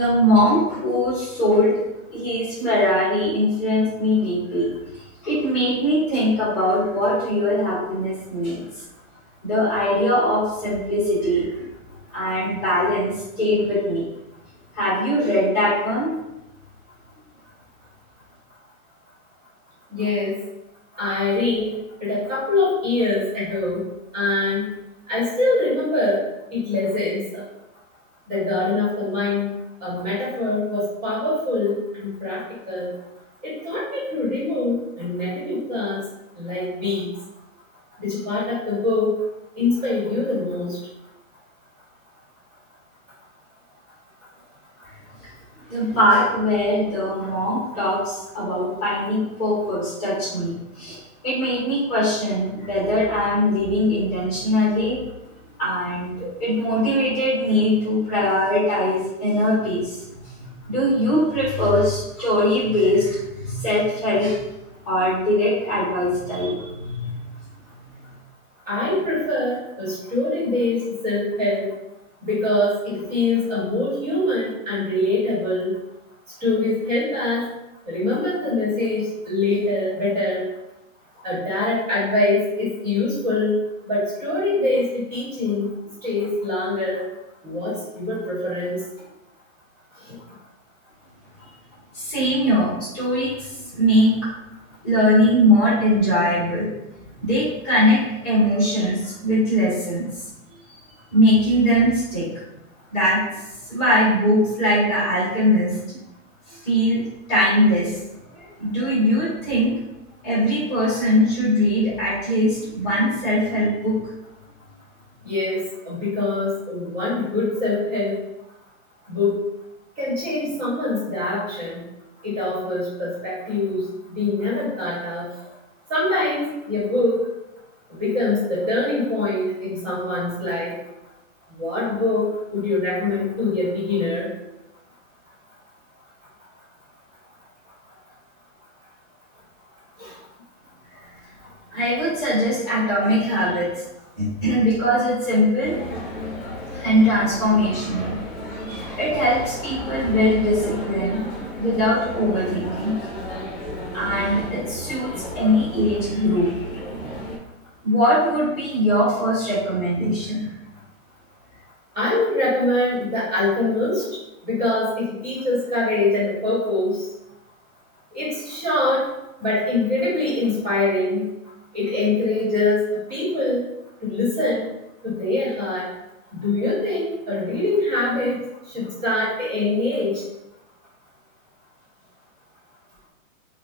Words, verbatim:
The monk who sold his Ferrari influenced me deeply. It made me think about what real happiness means. The idea of simplicity and balance stayed with me. Have you read that one? Yes, I read it a couple of years ago and I still remember its lessons. The garden of the mind, a metaphor, was powerful and practical. It taught me to remove negative thoughts like weeds. Which part of the book inspired you the most? The part where the monk talks about finding purpose touched me. It made me question whether I am living intentionally, and it motivated me to prioritize inner peace. Do you prefer story based self help or direct advice style? I prefer a story based self help because it feels a more human and relatable. Stories help us remember the message later better. A direct advice is useful, but story based teaching stays longer. What's your preference? Same here, stories make learning more enjoyable. They connect emotions with lessons, making them stick. That's why books like The Alchemist feel timeless. Do you think every person should read at least one self help book? Yes, because one good self help book can change someone's direction. It offers perspectives we never thought of. Sometimes a book becomes the turning point in someone's life. What book would you recommend to a beginner? I would suggest Atomic Habits because it's simple and transformational. It helps people build discipline without overthinking, and it suits any age group. What would be your first recommendation? I would recommend The Alchemist because it teaches courage and purpose. It's short but incredibly inspiring. It encourages people to listen to their heart. Do you think a reading habit should start at any age?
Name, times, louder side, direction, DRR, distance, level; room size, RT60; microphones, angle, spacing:
voice 1, 0.0-1.8 2.1-4.7 5.2-8.8 9.4-11.7 12.1-14.1 14.7-16.1 45.2-45.3 45.7-51.0 51.2-55.0 55.6-60.4 60.7-64.4 64.8-67.1 91.9-94.3 94.8-96.7 97.2-100.1 101.1-102.3 102.9-106.0 106.6-107.0 107.3-108.0 108.3-109.7 110.2-114.1 141.7-143.8 144.2-146.1 146.7-148.2 148.7-151.2 151.6-152.9 153.9-155.1 155.3-156.5 157.8-160.5, equal, 20° left, -9 dB, 1.4 m, -21 dB
voice 2, 19.9-20.4 20.9-21.7 22.0-23.8 24.1-24.7 25.1-26.2 26.5-27.4 28.3-32.9 33.4-36.0 36.3-37.1 38.0-39.1 39.6-40.8 68.7-71.7 72.2-75.8 76.4-77.4 77.9-80.5 81.2-85.7 86.0-87.0 87.4-88.8 90.0-90.2 115.2-118.2 119.1-119.4 120.0-121.8 122.2-125.3 125.9-127.2 127.9-130.8 131.5-134.3 140.0-140.1 161.9-164.0 164.4-167.1 168.1-169.1 169.4-171.3 171.7-173.6 174.0-174.6 175.0-175.9 176.3-180.2, left 2 dB, 30° right, -8 dB, 1.4 m, -24 dB
sound 1, 145.6-157.4, equal, 35° left, 0.9 m, -33 dB
5.1 x 2.3 x 2.6 m, 0.90 s
hypercardioid pair, 180°, 42 cm